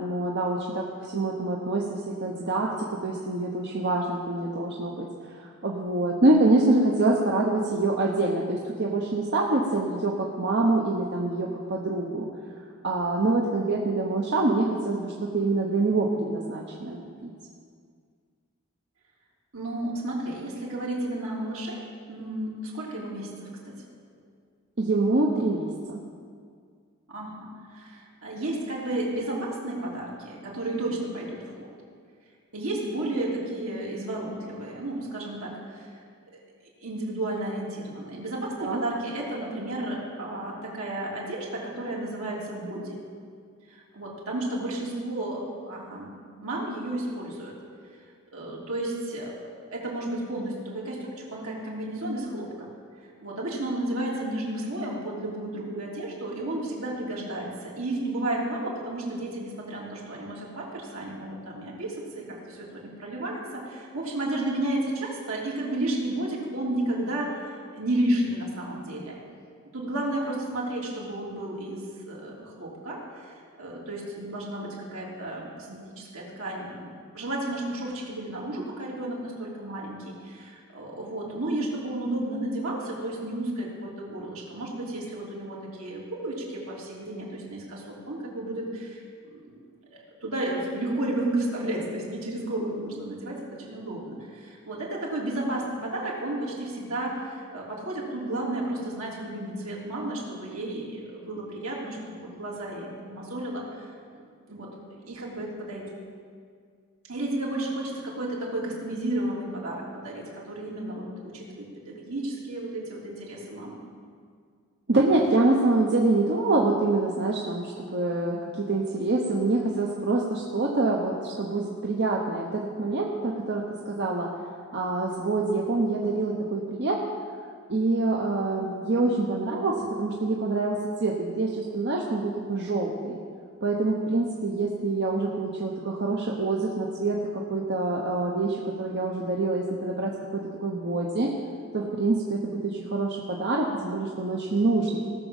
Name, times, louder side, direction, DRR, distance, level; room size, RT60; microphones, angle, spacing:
voice 1, 0.0-5.1 5.6-12.3 12.8-17.3 24.8-26.0 38.6-38.8 114.9-124.3 124.7-127.0 127.7-133.2 133.6-137.2 137.5-141.3 141.7-145.0, right 2 dB, 55° right, -2 dB, 1.0 m, -26 dB
voice 2, 19.5-21.8 22.1-23.7 27.1-31.7 32.5-35.9 36.8-43.0 43.7-46.1 46.4-47.5 48.3-52.5 53.2-69.1 69.7-89.0 89.3-89.5 90.2-103.9 104.1-104.2 104.5-105.8 107.1-113.8, right 1 dB, 75° right, -4 dB, 3.3 m, -32 dB
17.5 x 6.2 x 7.2 m, 2.1 s
head